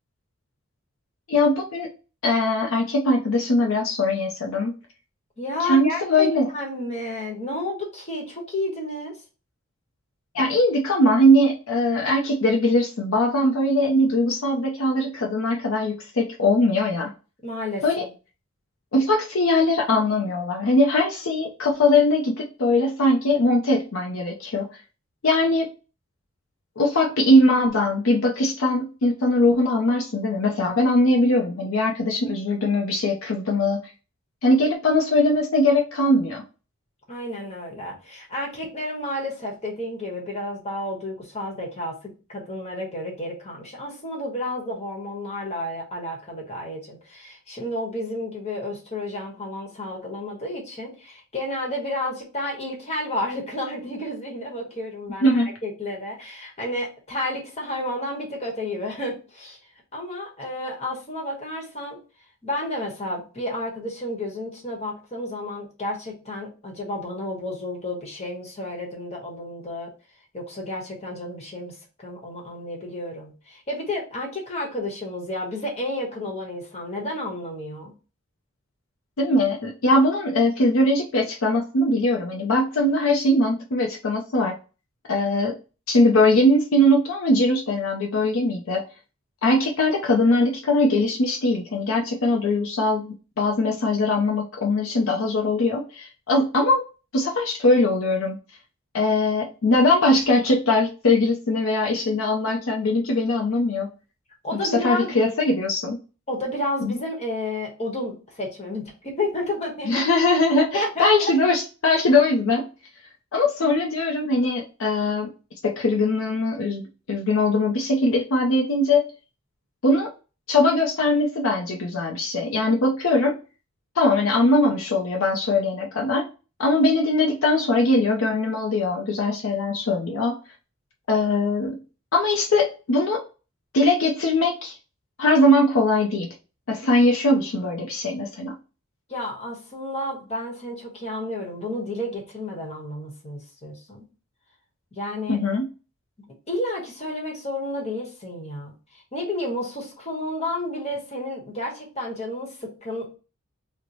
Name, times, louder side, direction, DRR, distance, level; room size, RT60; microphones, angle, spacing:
voice 1, 1.3-1.9 2.2-4.7 5.6-6.5 10.3-17.1 17.8-18.0 18.9-24.7 25.2-25.7 26.8-33.8 34.4-36.4 55.2-55.5 79.2-84.5 85.1-85.5 85.9-88.8 89.4-96.8 97.1-98.4 98.9-103.9 104.5-106.0 106.8-106.9 109.9-112.7 113.3-115.3 115.6-116.8 117.1-119.0 119.8-120.1 120.5-123.3 124.0-126.3 126.6-130.4 131.1-131.8 132.1-133.2 133.7-134.8 135.2-136.3 136.7-138.5 145.3-145.7, left 1 dB, 70° left, 1 dB, 0.6 m, -21 dB
voice 2, 5.4-6.3 6.5-9.1 17.4-18.1 37.1-42.0 42.3-59.6 59.9-62.0 62.4-69.9 70.3-77.9 104.4-105.2 106.3-110.1 110.7-111.3 139.1-144.0 144.9-145.4 146.5-153.1, left 1 dB, 30° left, -1 dB, 1.1 m, -31 dB
3.0 x 2.1 x 3.9 m, 0.34 s
head